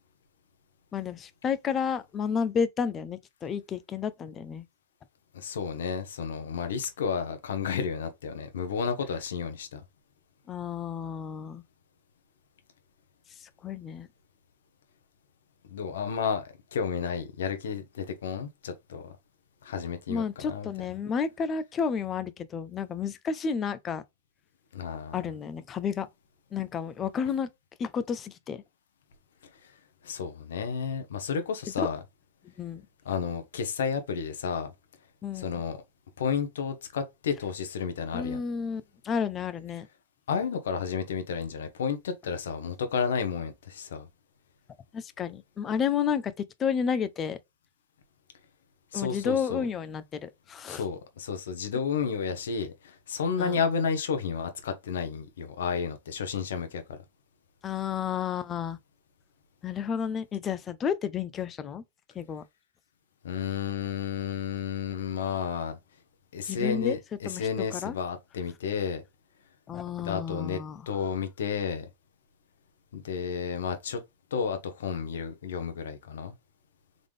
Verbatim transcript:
まあでも失敗から学べたんだよね。きっといい経験だったんだよね。そうね、そのまあリスクは考えるようになったよね。無謀なことはしんようにした。あー、すごいね。どう、あんま興味ない、やる気出てこん、ちょっと始めてみよまあうかちょっとね、なみたい前から興味もあるけど、なんか難しいなんかな。ああるんだよね、壁が。なんかわからないことすぎて。そうね、まあそれこそえ、ど、さ、うん、あの決済アプリでさ、うん。そのポイントを使って投資するみたいなのうあるやん。ーん、あるね、あるね。ああいうのから始めてみたらいいんじゃない？ポイントやったらさ、元からないもんやったしさ。確かに。あれもなんか適当に投げて、もうそう自そうそう。動運用になってる。そうそうそう、自動運用やし、そんなにうん。危ない商品は扱ってないんよ。ああいうのって初心者向けやから。あー、なるほどね。え、じゃあさ、どうやって勉強したの敬語は？うーん、まあ、自分で エスエヌ、それとも人か エスエヌエス ら？バーって見て、であとネッあトを見て、で、まあちょっと、あと本見る、読むぐらいかな。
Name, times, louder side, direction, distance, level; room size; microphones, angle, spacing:
voice 1, 0.9-4.6 10.5-11.6 13.4-14.1 20.1-24.0 25.1-26.1 26.5-27.5 27.8-28.6 31.8-31.9 32.4-32.9 35.2-35.6 38.1-39.9 44.9-47.4 48.9-50.8 53.4-53.6 57.6-58.8 59.6-61.8 62.1-62.5 66.5-67.0 67.2-68.0 69.7-70.8, left 7 dB, 25° left, 0.6 m, -31 dB
voice 2, 5.3-9.8 15.7-19.1 19.6-20.7 24.7-25.2 29.6-29.7 30.0-32.0 33.0-34.7 35.3-35.8 36.2-38.4 40.3-44.1 48.9-49.6 50.7-57.0 63.2-65.8 66.3-69.0 70.0-70.6 70.9-71.8 72.9-74.0 74.3-76.3, left 6 dB, 80° left, 1.1 m, -32 dB
4.0 x 3.5 x 3.2 m
hypercardioid pair, 135°, 0 cm